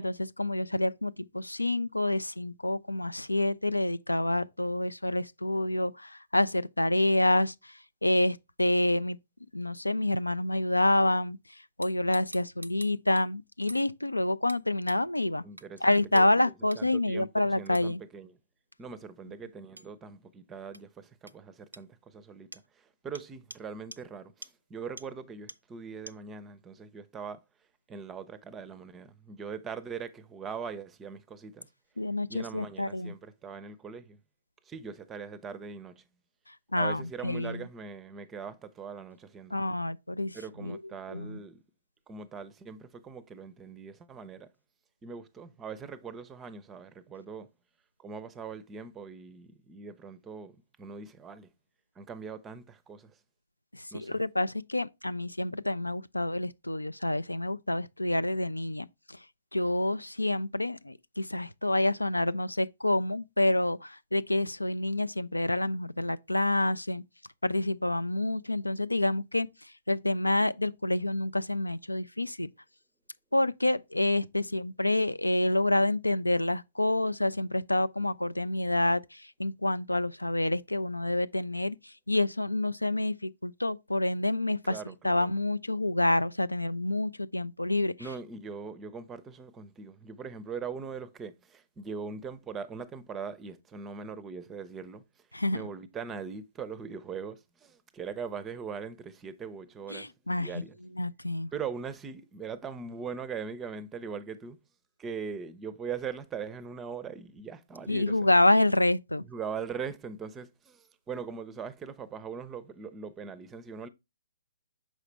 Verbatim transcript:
Entonces, como yo salía como tipo cinco, de cinco como a siete, le dedicaba todo eso al estudio, a hacer tareas. Este, mi- no sé, mis hermanos me ayudaban o yo las hacía solita y listo. Y luego cuando terminaba me iba, Interesante que alistaba las tuvieses cosas y tanto me iba para tiempo la siendo tan calle. pequeña. No me sorprende que teniendo tan poquita edad ya fueses capaz de hacer tantas cosas solita. Pero sí, realmente es raro. Yo recuerdo que yo estudié de mañana, entonces yo estaba en la otra cara de la moneda. Yo de tarde era que jugaba y hacía mis cositas. De Y noche en la hacía mañana tarea. siempre estaba en el colegio. Sí, yo hacía tareas de tarde y noche. A Ah, veces si eran muy ok. largas me, me quedaba hasta toda la noche haciéndolas. Ay, Pero como pobrecito. tal, como tal, siempre fue como que lo entendí de esa manera y me gustó. A veces recuerdo esos años, ¿sabes? Recuerdo cómo ha pasado el tiempo y, y de pronto uno dice, vale, han cambiado tantas cosas. No Sí, lo sé. que pasa es que a mí siempre también me ha gustado el estudio, ¿sabes? A mí me gustaba estudiar desde niña. Yo siempre, eh, quizás esto vaya a sonar no sé cómo, pero de que soy niña siempre era la mejor de la clase, participaba mucho, entonces digamos que el tema del colegio nunca se me ha hecho difícil porque este, siempre he logrado entender las cosas, siempre he estado como acorde a mi edad en cuanto a los saberes que uno debe tener y eso no se me dificultó, por ende me Claro, facilitaba claro. mucho jugar, o sea, tener mucho tiempo libre. No, y yo, yo comparto eso contigo. Yo, por ejemplo, era uno de los que llegó un tempora- una temporada, y esto no me enorgullece decirlo, me volví tan adicto a los videojuegos que era capaz de jugar entre siete u ocho horas diarias. Imagínate. Pero aún así era tan bueno académicamente, al igual que tú, que yo podía hacer las tareas en una hora y y ya estaba Y libre, o sea, jugabas el resto. y jugaba el resto. Entonces, bueno, como tú sabes que los papás a unos lo, lo- lo penalizan si uno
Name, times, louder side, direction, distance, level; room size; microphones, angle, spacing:
voice 1, 0.0-9.2 9.5-11.4 11.8-15.4 15.8-18.0 32.0-33.1 36.7-37.7 39.5-40.8 41.1-41.4 53.7-58.9 59.5-67.0 67.4-69.5 69.9-72.5 73.3-84.8 85.0-87.9 95.3-95.7 99.9-100.6 101.0-101.5 107.9-109.2, left 1 dB, 85° left, 0.4 m, -28 dB
sound 1, 11.8-13.3 13.7-13.9 14.5-14.6 14.9-15.0 15.6-15.7 16.2-16.3 16.7-16.8 17.7-17.9 19.8-19.9 20.7-20.8 21.3-21.4 21.7-21.8 22.5-22.7 23.1-23.2 23.5-23.6 23.9-24.0 24.4-24.5 25.0-25.1 25.5-25.6 26.1-26.2, right 1 dB, 90° right, 0.4 m, -46 dB
voice 2, 15.4-16.3 16.8-18.4 18.8-27.4 27.9-31.7 32.3-34.2 34.7-36.0 36.7-39.7 40.3-41.6 42.1-44.5 45.0-47.5 48.0-51.5 52.0-53.2 53.9-54.2 84.7-85.3 88.0-95.0 95.5-100.8 101.5-104.6 105.0-108.2 109.3-113.9, right 6 dB, 15° right, 0.5 m, -41 dB
6.3 x 4.9 x 3.2 m
figure-of-eight pair, 125°, 0 cm